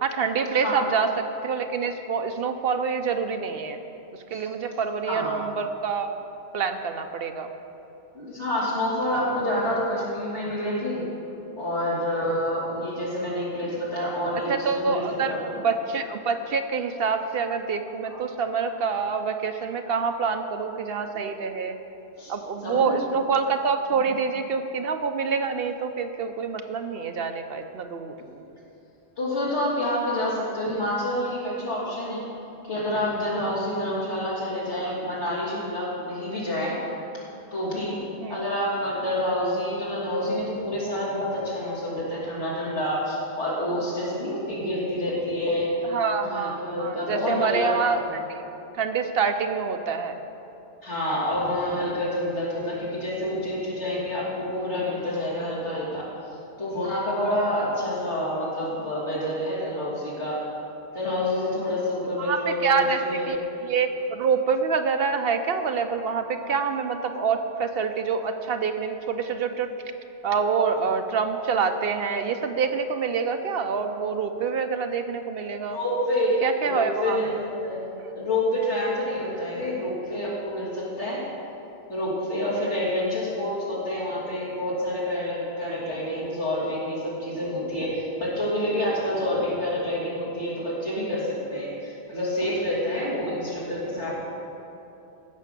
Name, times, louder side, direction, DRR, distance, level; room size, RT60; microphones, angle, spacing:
voice 1, 0.0-3.8 4.3-6.2 6.5-7.5 14.3-21.8 22.3-28.2 38.2-38.4 45.8-48.4 48.8-50.2 62.2-63.0 63.3-63.4 63.7-69.7 70.2-75.8 76.4-77.2 82.5-82.8, right 5 dB, 65° right, 7 dB, 0.8 m, -26 dB
voice 2, 5.1-5.4 8.1-11.0 11.6-15.4 18.0-18.2 22.2-22.3 22.6-23.0 24.0-24.1 29.2-32.2 32.6-36.7 37.5-38.0 38.3-45.7 46.2-48.2 50.8-56.1 56.6-60.4 60.9-63.3 75.7-77.9 78.1-81.2 81.9-94.2, left 1 dB, 80° left, -6 dB, 3.2 m, -28 dB
15.0 x 6.0 x 6.7 m, 2.9 s
omnidirectional pair, 1.2 m